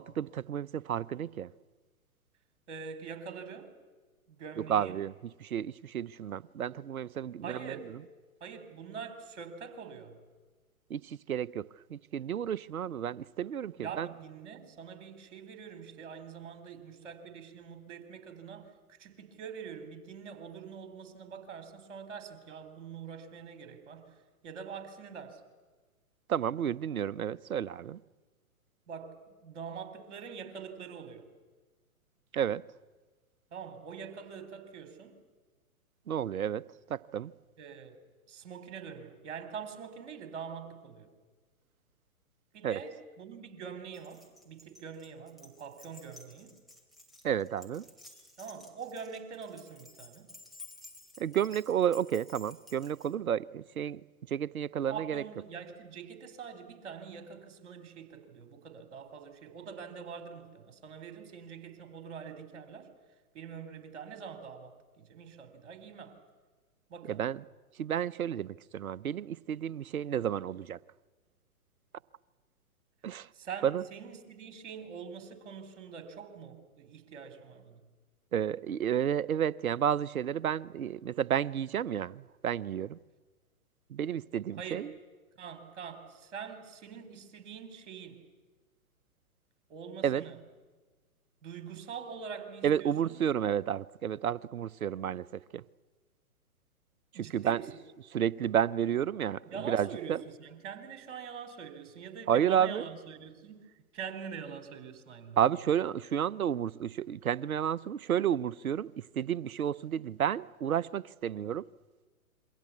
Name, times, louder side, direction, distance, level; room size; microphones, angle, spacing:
voice 1, 0.0-1.5 4.7-7.7 10.9-14.1 26.3-28.0 32.3-32.6 36.1-36.6 36.9-37.3 42.6-42.8 47.2-47.9 51.2-54.0 54.3-55.2 67.1-67.4 67.8-70.8 73.0-73.3 73.6-73.8 78.3-83.0 83.9-84.9 90.0-90.2 92.6-95.6 97.2-97.6 98.1-100.2 102.3-102.9 105.4-111.7, right 9 dB, 70° right, 0.8 m, -31 dB
voice 2, 2.7-3.7 4.3-5.0 7.4-7.9 8.4-10.2 13.8-24.1 24.4-25.4 28.9-31.3 33.5-35.1 37.6-38.0 38.3-41.1 42.5-46.5 48.4-50.3 54.9-62.9 63.3-66.2 66.9-67.2 73.3-77.8 84.6-84.9 85.4-88.2 89.7-90.4 91.4-93.2 97.1-97.7 99.5-103.7 103.9-105.4, right 6 dB, 55° right, 3.8 m, -44 dB
Keys jangling, 43.9-53.1, left 2 dB, ahead, 3.1 m, -54 dB
27.5 x 23.0 x 8.4 m
figure-of-eight pair, 120°, 43 cm